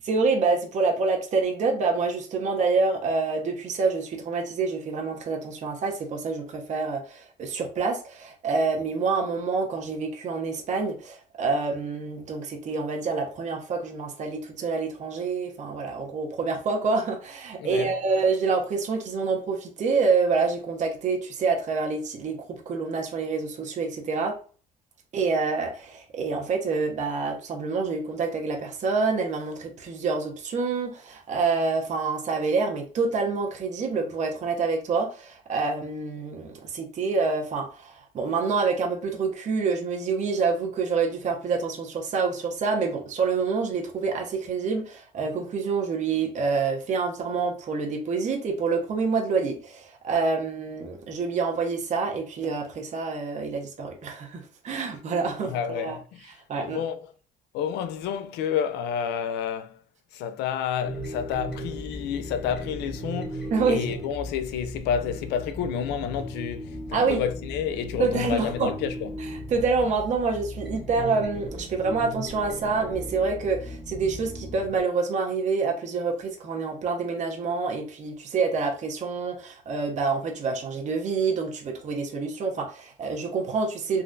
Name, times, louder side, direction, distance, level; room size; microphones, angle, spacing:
voice 1, 0.0-24.4 25.1-56.0 56.5-56.8 63.5-63.8 66.9-67.2 68.0-68.7 69.3-84.0, right 4 dB, 45° right, 0.7 m, -27 dB
voice 2, 17.6-18.0 55.4-57.1 57.5-59.8 60.1-69.3, left 8 dB, 85° left, 0.5 m, -30 dB
sound 1, 60.8-74.8, equal, ahead, 0.7 m, -37 dB
3.2 x 2.5 x 2.6 m
cardioid pair, 110°, 17 cm